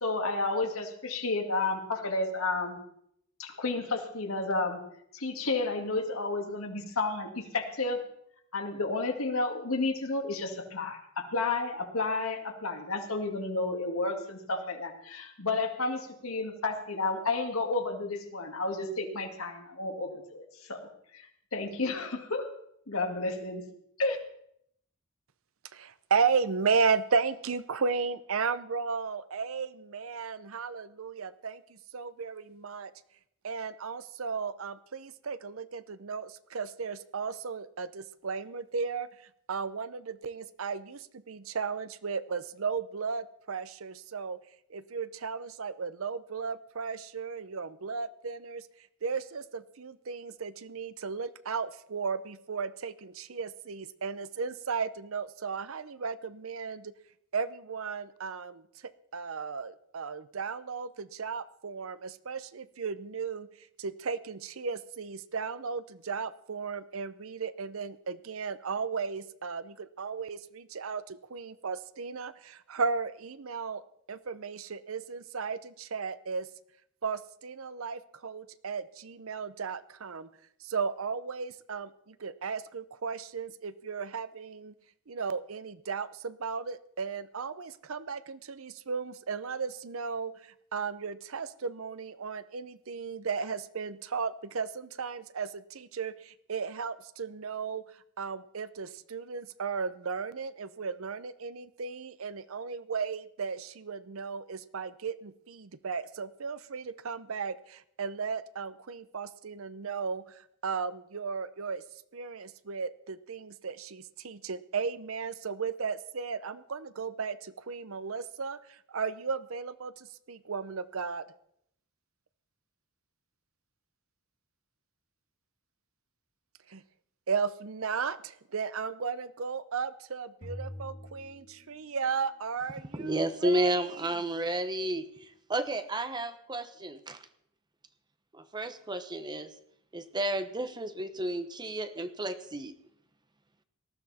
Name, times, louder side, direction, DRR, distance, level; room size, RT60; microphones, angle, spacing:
voice 1, 0.0-2.8 3.4-4.8 5.1-8.0 8.5-20.4 20.7-20.9 21.1-21.3 21.5-22.5 22.9-23.6 24.0-24.2, left 3 dB, 85° left, 4 dB, 2.2 m, -31 dB
voice 2, 25.7-32.9 33.4-44.4 44.7-48.7 49.0-56.9 57.3-58.6 59.1-63.5 63.8-73.8 74.1-76.5 77.0-80.3 80.6-84.7 85.1-97.8 98.2-111.8 112.1-121.2 126.7-126.8 127.3-133.7, right 5 dB, 75° right, 14 dB, 0.7 m, -35 dB
sound 1, 130.4-132.2, left 1 dB, 40° left, 3.4 m, -45 dB
voice 3, 132.9-137.2 138.3-139.5 139.9-142.7, right 1 dB, 20° right, 10 dB, 0.9 m, -32 dB
19.0 x 12.5 x 4.2 m, 0.70 s
head